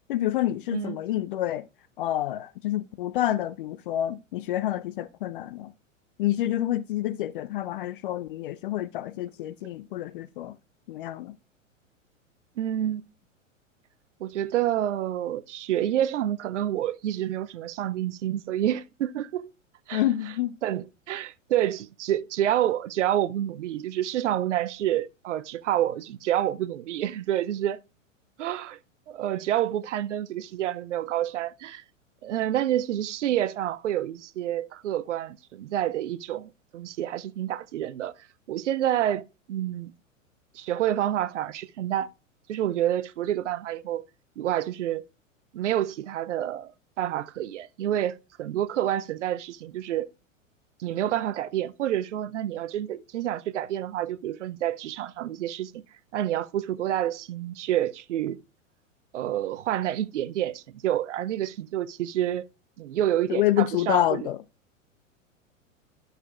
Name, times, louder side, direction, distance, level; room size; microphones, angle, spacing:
voice 1, 0.1-1.6 2.0-5.7 6.2-10.5 10.9-11.3 19.9-20.5 63.3-64.4, left 13 dB, 45° left, 0.4 m, -28 dB
voice 2, 0.7-1.0 12.6-13.0 14.2-19.5 19.9-20.4 20.6-27.8 28.4-28.8 29.1-31.8 32.2-38.1 38.5-39.9 40.5-42.1 42.5-44.0 44.4-45.0 45.5-46.7 47.0-50.1 50.8-55.8 56.1-58.4 59.1-62.5 62.8-64.3, right 12 dB, 65° right, 0.6 m, -28 dB
12.0 x 6.6 x 2.4 m
figure-of-eight pair, 100°, 39 cm